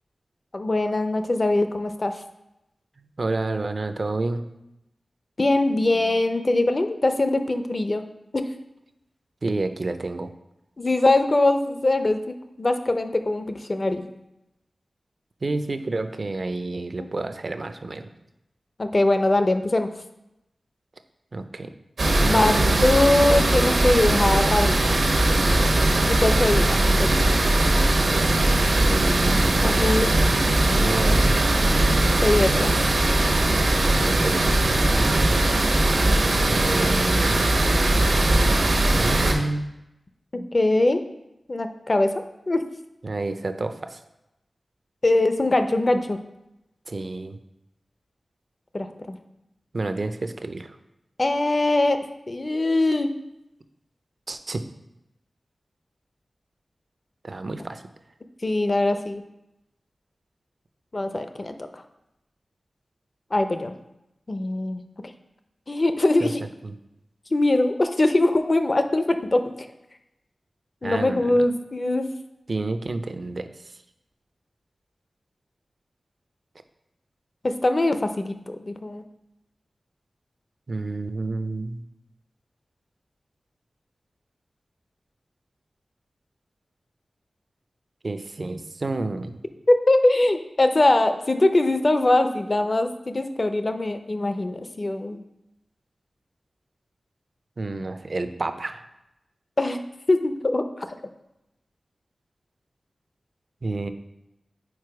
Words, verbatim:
Buenas noches, David, ¿cómo estás? Hola, Albana, ¿todo bien? Bien, bien. ¿Te llegó la invitación de Pinturillo? Sí, aquí la tengo. Sí, sabes cómo hacerlo, es básicamente como un Pictionary. Sí, sí, creo que ahí le puedo hacer más o menos. Ok, bueno, dale, empecemos. Ok. Vas tú, tienes que dibujar ahorita. ¿Y qué hay que dibujar? Mm, amor, ¿qué hay detrás? detrás. eh, mm, Ok, una cabeza. ahí está todo fácil. Es un gancho, un gancho. Sí. Espera, espera. Bueno, tienes que escribirlo. Eh, sí. Sí. Está muy fácil. Sí, la verdad sí. Vamos a ver quién le toca. Ay, pues yo. Eh, ok. Entonces aquí. Qué miedo. Yo digo muy mal, perdón. No Ah, me no, no, no. juzgues. Tiene que entenderse. Está medio facilito, digo. Mm, ¿qué es eso? O sea, siento que sí está fácil, nada más tienes que abrir la me- imaginación. Mm, no sé, el papa. No. Eh,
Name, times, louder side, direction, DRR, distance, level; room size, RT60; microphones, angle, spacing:
voice 1, 0.5-2.2 5.4-8.0 8.3-8.4 10.8-12.2 12.6-14.0 18.8-19.9 22.3-22.5 22.8-25.0 26.0-27.3 29.6-30.1 32.2-32.7 40.3-41.0 41.5-42.6 45.0-46.2 48.7-49.2 51.2-52.0 52.3-53.1 58.4-59.2 60.9-61.8 63.3-63.7 64.3-64.8 65.7-66.4 67.3-69.4 70.8-72.1 77.4-79.0 89.7-95.2 99.6-99.8 100.1-100.9, left 2 dB, 40° left, 8 dB, 0.5 m, -22 dB
voice 2, 3.2-4.4 9.4-10.3 15.4-18.1 21.3-21.7 22.2-22.9 28.8-29.9 30.5-31.3 34.0-34.4 34.7-35.4 36.5-37.4 38.6-39.6 43.0-44.0 46.9-47.4 49.7-50.7 54.3-54.6 57.2-57.8 66.2-66.3 70.8-71.3 72.5-73.5 80.7-81.8 88.0-89.4 97.6-98.8 103.6-103.9, right 2 dB, 55° right, 9 dB, 0.4 m, -29 dB
sound 1, 22.0-39.3, right 2 dB, 85° right, 0.9 m, -20 dB
4.7 x 4.4 x 4.7 m, 0.89 s
wide cardioid pair, 65°, 0 cm